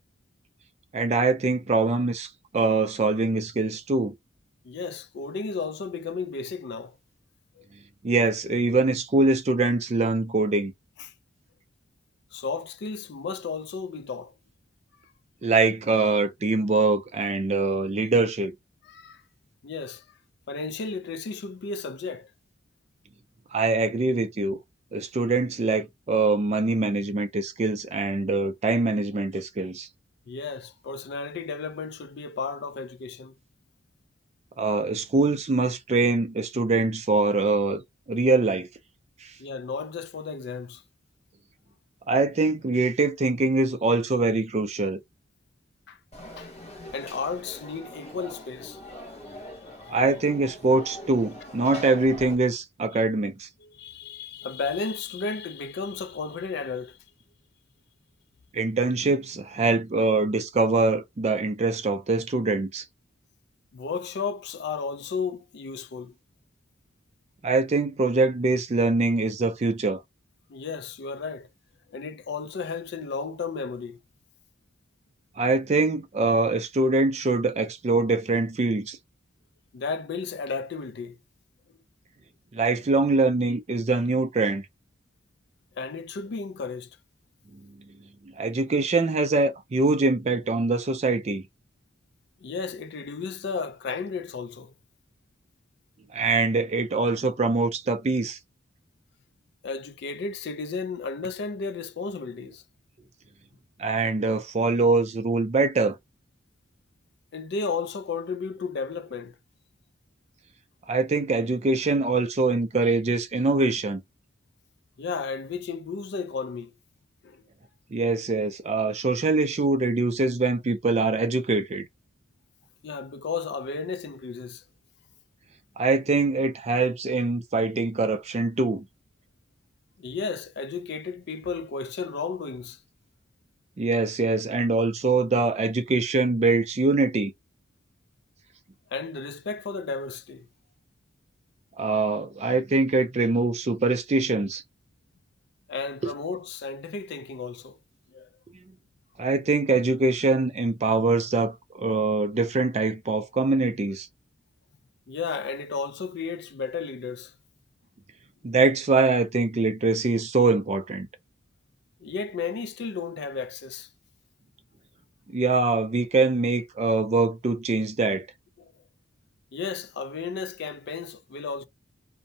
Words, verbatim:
And I think problem is uh, solving skills too. Yes, coding is also becoming basic now. Yes, even school students learn coding, Soft skills must also be taught. like uh, teamwork and uh, leadership. Yes, financial literacy should be a subject. I agree with you. Students lack uh, money management skills and uh, time management skills. Yes, personality development should be a part of education. Uh, schools must train students for uh, real life. Yeah, not just for the exams. I think creative thinking is also very crucial. And arts need equal space. I think sports too. Not everything is academics. A balanced student becomes a confident adult. Internships help uh, discover the interest of the students. Workshops are also useful. I think project based learning is the future. Yes, you are right. And it also helps in long term memory. I think uh, students should explore different fields. That builds adaptability. Lifelong learning is the new trend. And it should be encouraged. Education has a huge impact on the society, Yes, it reduces the crime rates also. and it also promotes the peace. Educated citizens understand their responsibilities. And uh, follows rule better. And they also contribute to development. I think education also encourages innovation. Yeah, and which improves the economy. Yes, yes. Uh, social issue reduces when people are educated. Yeah, because awareness increases. I think it helps in fighting corruption too. Yes, educated people question wrongdoings. Yes, yes. And also the education builds unity. And the respect for the diversity. Uh, I think it removes superstitions. And promotes scientific thinking also. I think education empowers the uh, different type of communities. Yeah, and it also creates better leaders. That's why I think literacy is so important. Yet many still don't have access. Yeah, we can make uh, work to change that. Yes, awareness campaigns will also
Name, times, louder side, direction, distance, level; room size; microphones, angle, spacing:
voice 1, 0.9-2.3 2.5-4.1 8.0-10.7 15.4-18.5 23.5-24.6 24.9-29.9 34.6-37.8 38.1-38.7 42.1-45.0 49.9-53.5 58.5-62.8 67.4-70.0 75.4-79.0 82.5-84.6 88.4-91.4 96.1-98.4 103.8-106.0 110.9-114.0 117.9-121.9 125.8-128.8 133.8-137.3 141.8-144.6 149.2-154.1 158.4-161.1 165.3-168.2, right 3 dB, 35° right, 0.4 m, -23 dB
voice 2, 4.6-7.0 7.6-7.7 11.0-11.1 12.3-14.3 18.8-19.2 19.6-20.2 20.5-22.3 30.3-33.3 39.4-40.8 45.9-46.0 46.4-46.5 46.9-48.8 52.9-53.0 53.6-57.0 63.7-66.1 70.5-71.5 71.9-74.0 79.7-81.2 85.8-86.9 92.4-94.7 99.6-102.6 107.3-109.3 115.0-116.7 117.2-117.4 122.8-124.6 130.0-132.8 138.9-140.5 145.7-147.8 148.1-148.3 155.1-157.3 162.0-163.9 168.6-168.7 169.5-171.6, left 4 dB, 60° left, 0.4 m, -33 dB
Conversation / Crowd, 46.1-52.4, equal, 35° left, 0.9 m, -42 dB
2.6 x 2.1 x 2.6 m
head